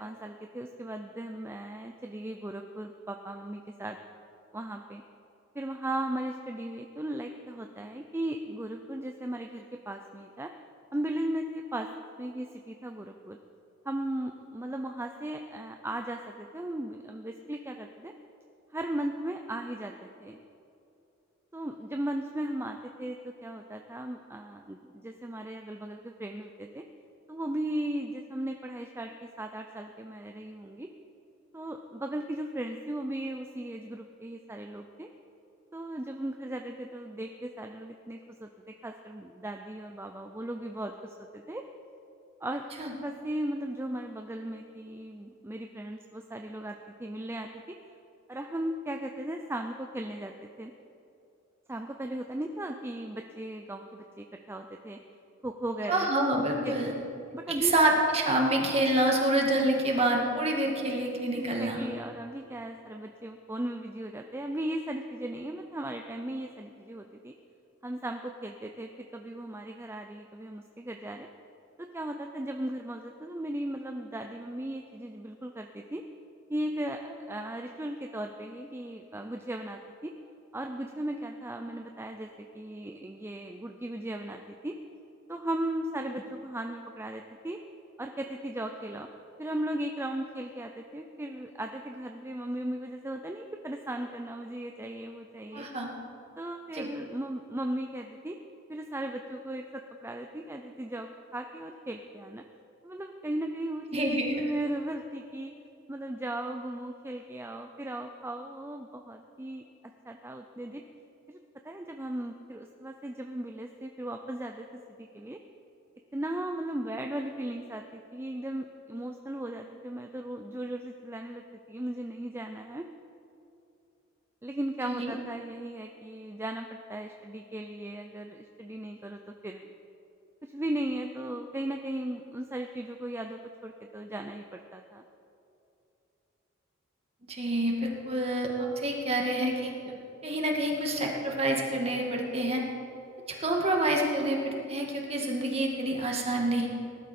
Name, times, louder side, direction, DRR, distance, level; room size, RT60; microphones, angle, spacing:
voice 1, 0.0-4.0 4.5-5.0 5.5-10.5 10.9-11.9 12.2-13.4 13.8-18.1 18.7-20.4 21.5-26.8 27.3-30.9 31.5-35.1 35.7-38.5 38.8-41.6 42.4-42.6 43.0-47.5 48.3-50.7 51.7-55.0 55.4-56.1 56.6-56.8 57.3-57.7 61.3-67.3 67.8-71.3 71.9-76.0 76.5-80.1 80.5-84.7 85.3-87.6 88.0-89.1 89.4-95.7 96.4-98.4 98.7-102.4 102.8-105.5 105.9-109.6 110.0-110.8 111.3-111.4 111.6-114.7 115.0-115.4 116.1-122.9 124.4-129.7 130.4-135.0, right 1 dB, 10° right, 4 dB, 0.5 m, -37 dB
voice 2, 55.9-56.9 57.6-61.9 95.5-95.9 96.7-96.9 103.9-104.3 124.8-125.1 137.2-140.0 140.2-142.6 143.4-146.7, right 1 dB, 30° right, 0 dB, 2.0 m, -27 dB
19.0 x 12.0 x 4.3 m, 2.7 s
head